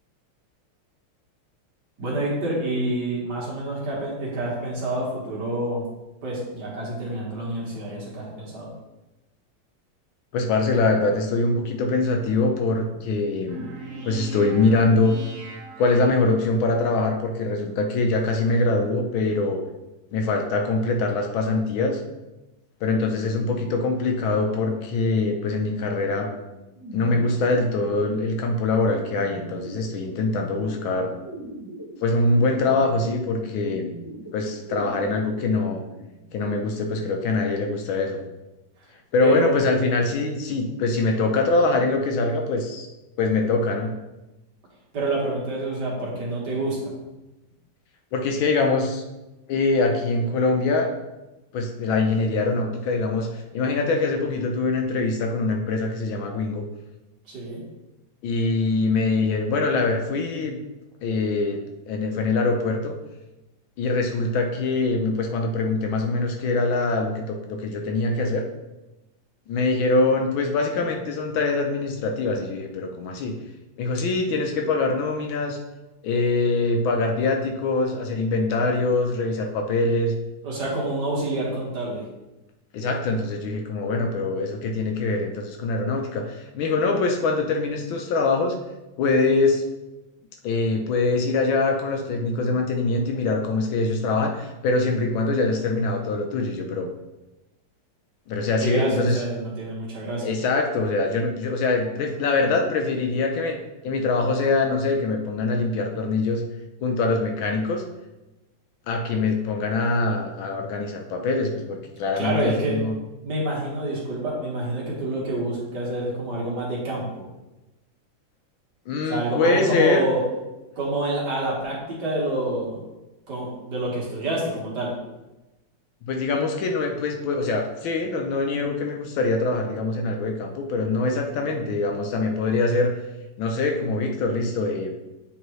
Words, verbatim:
Bueno, Víctor, y más o menos, ¿qué, ha pe- qué has pensado a futuro? Pues ya casi terminando la universidad y eso, ¿qué has pensado? Pues, parce, la verdad estoy un poquito pensativo porque pues estoy mirando cuál es la mejor opción para trabajar porque resulta que ya casi me gradúo, pero me falta completar las pasantías, pero entonces es un poquito complicado porque pues en mi carrera no me gusta del todo el el campo laboral que hay, entonces estoy intentando buscar pues un buen trabajo, sí, porque pues trabajar en algo que no, que no me guste, pues creo que a nadie le gusta eso. Pero bueno, pues al Pero, final sí, sí, pues si me toca trabajar en lo que salga, pues, pues me toca, ¿no? pero la pregunta es, o sea, ¿por qué no te gusta? Porque es que, digamos, eh, aquí en Colombia, pues la ingeniería aeronáutica, digamos, imagínate que hace poquito tuve una entrevista con una empresa que se llama Wingo Sí. y me dijeron, bueno, la ver, fui, eh, en el- fue en el aeropuerto y resulta que, pues cuando pregunté más o menos qué era la, lo que, to- lo que yo tenía que hacer, me dijeron, pues básicamente son tareas administrativas. Y yo dije, pero ¿cómo así? Me dijo, sí, tienes que pagar nóminas, eh, pagar viáticos, hacer inventarios, revisar papeles. O sea, como un auxiliar contable. Exacto, entonces yo dije como, bueno, pero ¿eso qué tiene que ver entonces con aeronáutica? Me dijo, no, pues cuando termines tus trabajos puedes, eh, puedes ir allá con los técnicos de mantenimiento y mirar cómo es que ellos trabajan, pero siempre y cuando ya hayas terminado todo lo tuyo. Y yo, pero, pero o sea, sí, Qué gracia, o sea, entonces no tiene mucha gracia. exacto, o sea, yo, no- yo- o sea, pref- la verdad preferiría que, me, que mi trabajo sea, no sé, que me pongan a limpiar tornillos junto a los mecánicos, a que me pongan a, a organizar papeles, pues porque Claro, claramente es eso que no... me imagino, disculpa, me imagino que tú lo que buscas es como algo más de campo. O sea, Mm, algo más puede ser, como, como en la- a la práctica de lo, co- de lo que estudiaste como tal. pues digamos que no, he- pues, pues, o sea, sí, no, no niego que me gustaría trabajar, digamos, en algo de campo, pero no exactamente, digamos, también podría ser, no sé, como Víctor, listo, eh,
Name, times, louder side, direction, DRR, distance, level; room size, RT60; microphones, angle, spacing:
voice 1, 2.0-5.8 6.2-8.7 39.2-39.6 44.9-46.9 57.3-57.6 80.4-82.1 98.6-100.3 112.2-112.8 113.2-117.2 119.1-120.2 120.8-122.8 123.3-124.9, right 1 dB, 55° right, -5 dB, 2.0 m, -27 dB
voice 2, 10.3-13.7 14.0-15.2 15.8-19.6 20.1-22.0 22.8-26.3 26.9-31.1 32.0-33.9 34.3-35.8 36.3-38.2 39.1-42.9 43.2-43.9 48.1-49.0 49.5-50.9 51.5-56.6 58.2-60.6 61.0-61.6 61.9-62.9 63.8-68.5 69.5-73.4 73.8-75.6 76.0-80.1 82.7-88.5 89.0-89.6 90.4-96.9 98.3-99.2 100.2-103.6 103.8-106.4 106.8-107.8 108.9-113.0 118.9-120.0 126.0-132.9 133.4-135.0, left 3 dB, 75° left, 3 dB, 1.3 m, -23 dB
sound 1, 13.5-16.8, right 2 dB, 80° right, 2.0 m, -39 dB
sound 2, 22.9-36.6, right 2 dB, 20° right, 0.7 m, -42 dB
8.5 x 3.7 x 3.1 m, 1.0 s
omnidirectional pair, 2.3 m